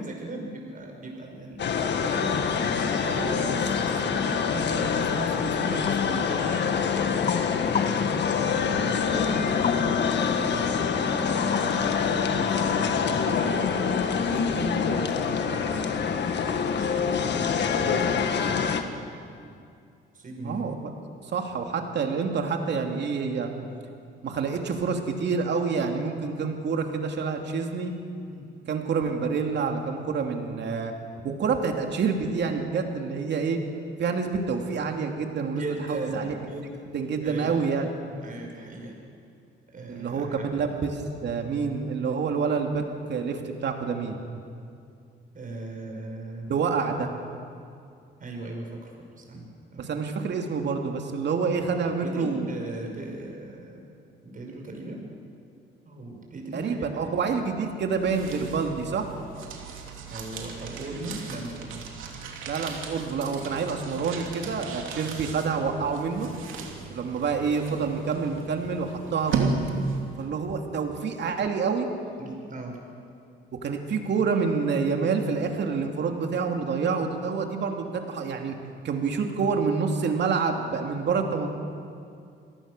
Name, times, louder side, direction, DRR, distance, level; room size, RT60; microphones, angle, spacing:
voice 1, 0.0-6.8 7.6-19.5 20.1-20.7 28.3-28.5 35.5-36.9 37.2-37.5 38.2-39.0 39.7-40.5 45.3-46.5 48.2-50.0 52.0-53.8 54.2-55.0 55.8-57.1 60.1-61.8 62.1-62.3 72.2-72.8, right 2 dB, 45° right, 1 dB, 6.0 m, -38 dB
sound 1, 1.6-18.8, left 6 dB, 60° left, 1.7 m, -26 dB
sound 2, 5.9-13.4, left 8 dB, 40° left, 0.6 m, -33 dB
voice 2, 20.4-20.8 21.2-23.5 24.2-27.9 28.7-30.9 31.2-33.6 34.0-36.3 36.9-37.9 39.9-40.3 40.5-42.8 43.1-44.2 46.5-47.1 49.8-52.5 56.1-56.2 56.5-59.1 62.5-66.3 66.9-69.5 70.2-71.9 73.6-78.6 78.8-81.5, right 5 dB, 60° right, 3 dB, 2.8 m, -27 dB
sound 3, 57.7-70.2, right 5 dB, 85° right, 3.0 m, -35 dB
27.0 x 18.5 x 6.8 m, 2.4 s
cardioid pair, 90°, 20 cm